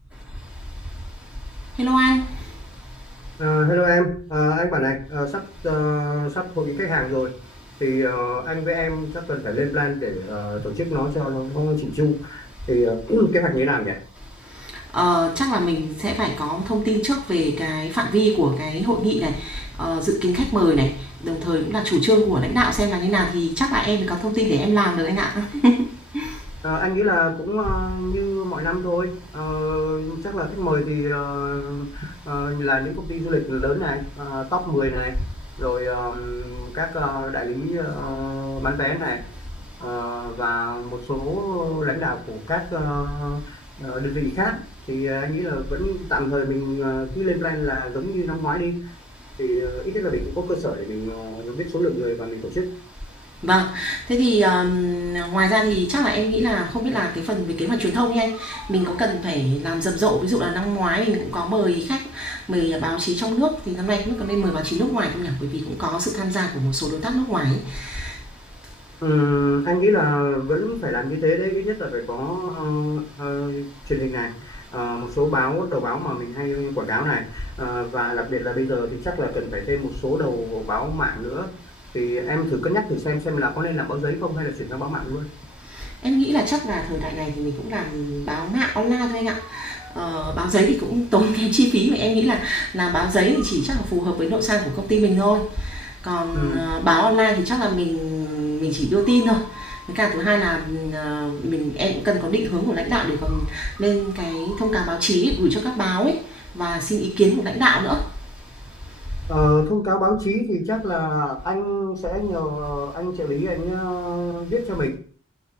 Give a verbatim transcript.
Hello anh. À, hello em, à, anh bảo này, à, sắp ờ, sắp hội nghị khách hàng rồi thì ờ, anh với em chắc cần phải lên plan để ờ, tổ chức nó cho nó nó chỉn chu thì ờ, kế hoạch như thế nào nhỉ? Ờ, chắc là mình sẽ phải có thông tin trước về cái phạm vi của cái hội nghị này, ờ, dự kiến khách mời này, đồng thời cũng là chủ trương của lãnh đạo xem là như nào thì chắc là em mới có thông tin để em làm được anh ạ. Ờ, anh nghĩ là cũng ờ, như mọi năm thôi. Ờ, chắc là khách mời thì ờ, ờ, là những công ty du lịch lớn này, ờ, top mười này, rồi ờ, các ờ, đại lý ờ, bán vé này, ờ, và một số lãnh đạo của các ờ, ờ, đơn vị khác thì ờ, anh nghĩ là vẫn tạm thời mình ờ, cứ lên plan là giống như năm ngoái đi thì ờ, ít nhất là mình cũng có cơ sở để mình ờ, biết số lượng người và mình tổ chức. Vâng, thế thì um, ngoài ra thì chắc là em nghĩ là không biết là cái phần về kế hoạch truyền thông nha anh, mình có cần phải làm rầm rộ, ví dụ là năm ngoái mình cũng có mời khách, mời báo chí trong nước thì năm nay cũng có nên mời báo chí nước ngoài không nhỉ? Bởi vì cũng có sự tham gia của một số đối tác nước ngoài ấy. Ừm, anh nghĩ là vẫn phải làm như thế đấy, ít nhất là phải có ờ, ờ, truyền hình này, ờ, một số báo đầu báo mà mình hay quảng cáo này, ờ, và đặc biệt là bây giờ thì chắc là cần phải thêm một số đầu báo mạng nữa thì em thử cân nhắc thử xem xem là có nên làm báo giấy không hay là chuyển sang báo mạng luôn. Em nghĩ là chắc là thời đại này thì mình cũng làm báo mạng online thôi anh ạ. Ờ, báo giấy thì cũng tốn kém chi phí, mà em nghĩ là làm báo giấy thì chỉ chắc là phù hợp với nội sang của công ty mình thôi. Còn Ừ. ờ, báo online thì chắc là mình mình chỉ đưa tin thôi. Với cả thứ hai là ờ, mình em cũng cần có định hướng của lãnh đạo để còn lên cái thông cáo báo chí ấy, gửi cho các báo ấy và xin ý kiến của lãnh đạo nữa. Ờ, thông cáo báo chí thì chắc là anh sẽ nhờ anh trợ lý anh ờ, viết cho mình.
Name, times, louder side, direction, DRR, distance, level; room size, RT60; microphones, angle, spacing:
voice 1, 1.8-2.2 14.9-20.9 21.2-25.7 26.1-26.3 53.4-68.2 86.0-95.4 95.7-106.2 106.6-108.0, equal, 5° right, -1 dB, 3.5 m, -22 dB
voice 2, 3.4-7.3 7.8-14.0 26.6-35.1 35.6-39.2 39.8-44.6 44.9-48.9 49.4-52.7 69.0-81.5 81.9-85.3 96.3-96.6 109.3-114.9, left 1 dB, 15° left, 2 dB, 5.1 m, -24 dB
19.0 x 6.8 x 8.4 m, 0.41 s
head